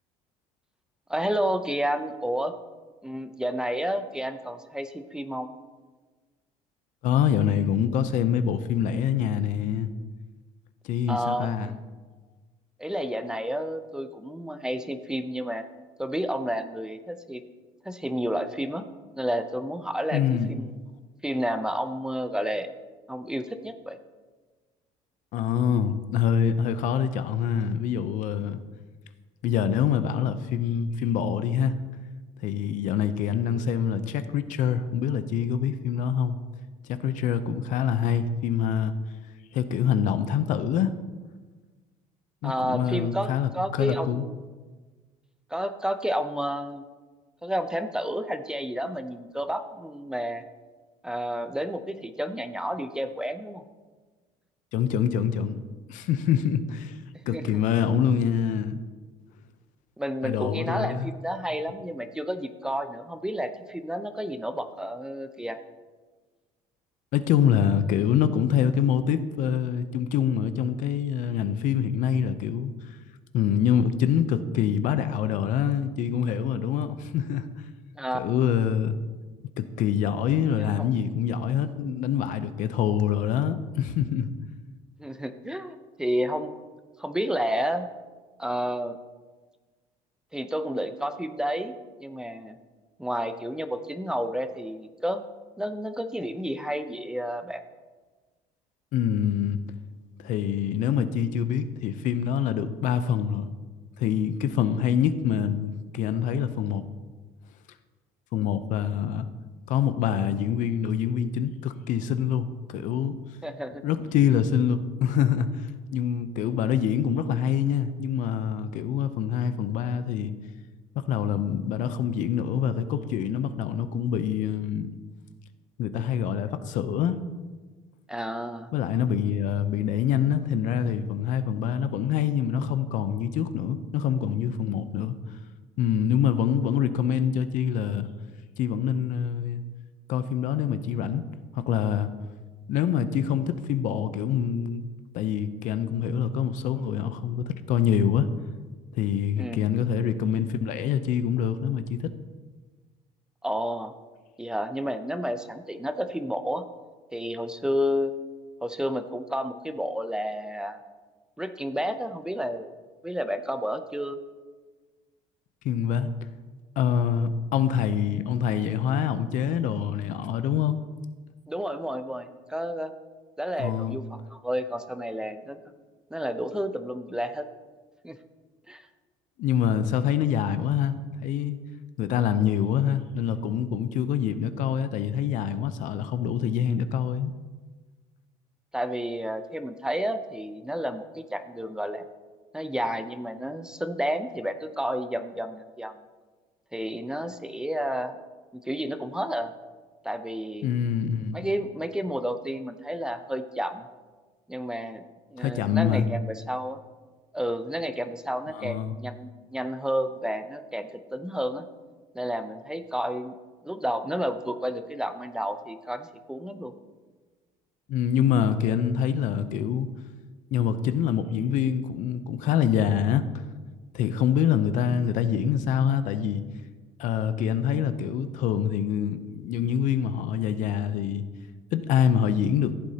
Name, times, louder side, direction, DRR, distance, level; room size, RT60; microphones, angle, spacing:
voice 1, 1.1-2.5 3.0-5.5 11.1-11.5 12.8-15.6 16.0-17.4 17.8-18.8 19.2-20.2 20.5-20.7 21.2-22.7 23.1-24.0 42.4-44.3 45.5-46.8 47.4-50.4 51.0-53.6 57.3-57.6 60.0-65.6 78.0-78.2 80.6-80.9 85.0-86.6 87.0-87.9 88.4-89.0 90.3-91.7 92.0-92.6 93.0-95.2 95.6-97.6 113.4-113.8 128.1-128.7 149.4-149.7 153.4-153.9 154.4-156.6 157.1-158.1 158.6-160.8 161.4-162.7 163.0-164.2 171.5-172.9 173.4-175.6 176.1-177.5 178.0-178.2 178.7-178.9 188.7-192.0 192.5-196.0 196.7-198.1 198.5-199.5 200.0-200.7 201.3-203.8 204.5-205.0 205.3-206.8 207.3-211.7 212.1-213.3 213.6-216.7, equal, 5° right, 10 dB, 0.6 m, -31 dB
voice 2, 7.0-9.9 10.8-11.7 20.1-20.5 25.3-28.6 29.4-31.7 32.4-36.4 36.9-38.9 39.5-40.9 42.4-44.2 54.7-55.6 55.9-57.0 57.3-58.8 60.2-61.1 67.1-73.0 73.3-77.5 78.1-79.0 79.6-84.3 98.9-99.6 100.2-103.5 104.0-106.8 108.3-109.3 109.7-113.1 113.8-120.3 120.9-124.9 125.8-127.2 128.7-135.2 135.8-138.1 138.6-139.6 140.1-141.2 141.5-142.1 142.7-144.8 145.1-148.3 148.9-152.1 165.6-166.1 166.8-170.8 173.6-174.0 179.4-181.0 181.2-181.6 182.0-187.3 200.6-201.5 205.4-206.1 208.5-209.0 217.9-219.9 220.5-223.4 223.9-226.4 227.0-231.2 231.7-232.7, left 8 dB, 70° left, 11 dB, 0.7 m, -25 dB
14.5 x 8.3 x 2.8 m, 1.3 s
cardioid pair, 105°, 14 cm